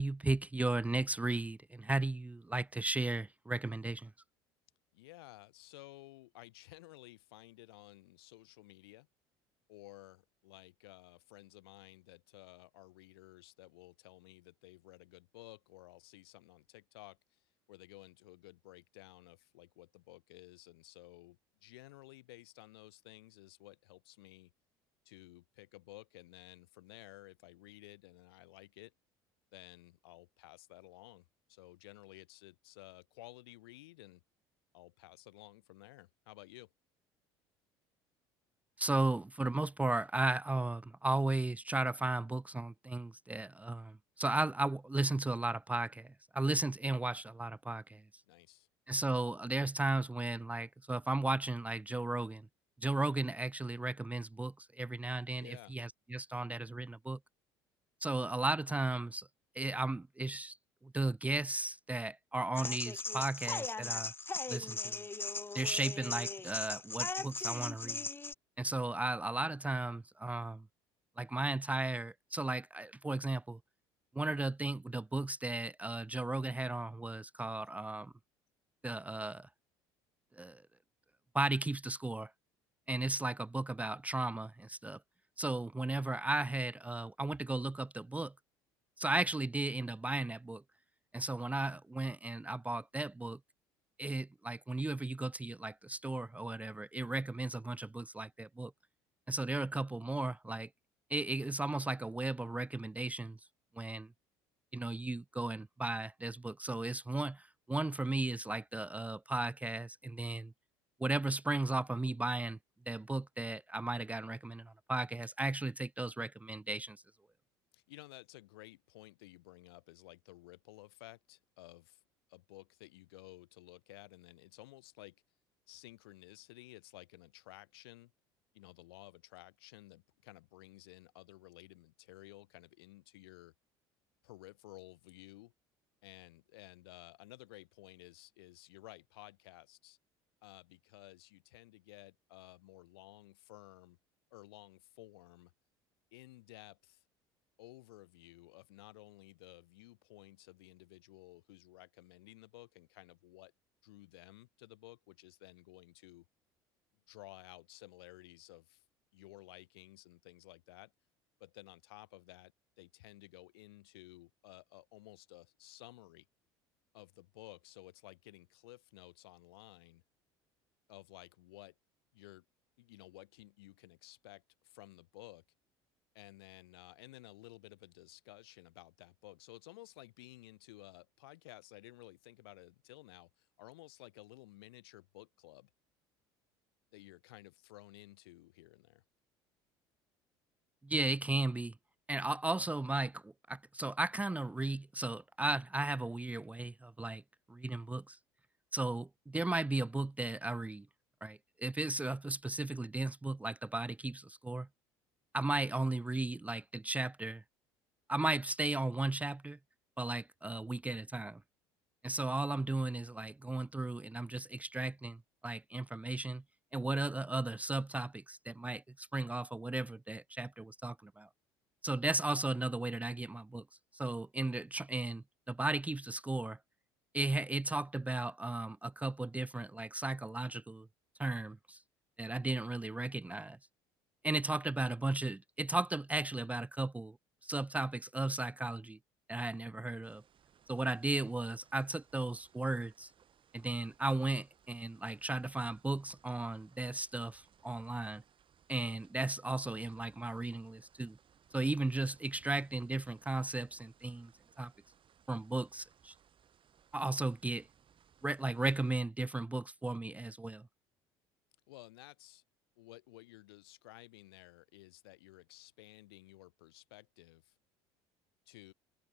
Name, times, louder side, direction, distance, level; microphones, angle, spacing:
voice 1, 0.0-4.1 38.8-48.0 48.9-52.5 52.8-57.2 58.0-59.3 59.6-60.6 60.8-64.1 64.5-65.0 65.5-68.1 68.6-70.6 71.2-73.6 74.1-78.1 78.8-79.5 80.3-80.6 81.3-82.3 82.9-85.0 85.4-88.3 89.0-90.6 91.1-93.4 94.0-98.7 99.3-100.7 101.1-103.4 103.8-104.1 104.7-110.5 111.0-112.6 112.9-117.0 190.8-191.7 192.1-197.2 197.5-198.2 198.7-200.9 201.2-204.7 205.3-207.4 208.1-209.6 210.0-211.4 212.0-216.4 216.7-221.3 221.8-223.6 223.9-226.6 227.1-230.9 231.2-231.8 232.2-233.6 234.2-237.2 237.4-239.0 239.3-240.2 240.7-243.1 243.5-248.2 248.7-251.2 251.5-254.3 254.6-254.7 255.3-256.1 256.9-257.7 258.2-260.7, right 2 dB, 10° right, 0.5 m, -35 dB
voice 2, 4.9-9.1 9.7-17.4 17.7-24.5 25.0-28.9 29.5-34.2 34.7-36.7 48.3-48.7 55.4-55.7 117.7-122.0 122.3-125.2 125.7-128.1 128.5-133.5 134.2-135.5 136.0-140.0 140.4-144.0 144.3-145.5 146.1-147.0 147.6-153.5 153.8-156.2 157.1-158.8 159.1-160.9 161.4-162.5 162.8-166.3 166.9-170.0 170.9-171.7 172.1-172.4 172.8-175.4 176.1-185.7 186.9-189.0 261.7-262.4 262.8-267.5 268.5-268.7, left 19 dB, 80° left, 5.1 m, -55 dB
sound 1, 62.6-68.3, left 3 dB, 20° left, 0.9 m, -38 dB
sound 2, 240.0-259.0, right 8 dB, 45° right, 4.2 m, -67 dB
hypercardioid pair, 75°, 12 cm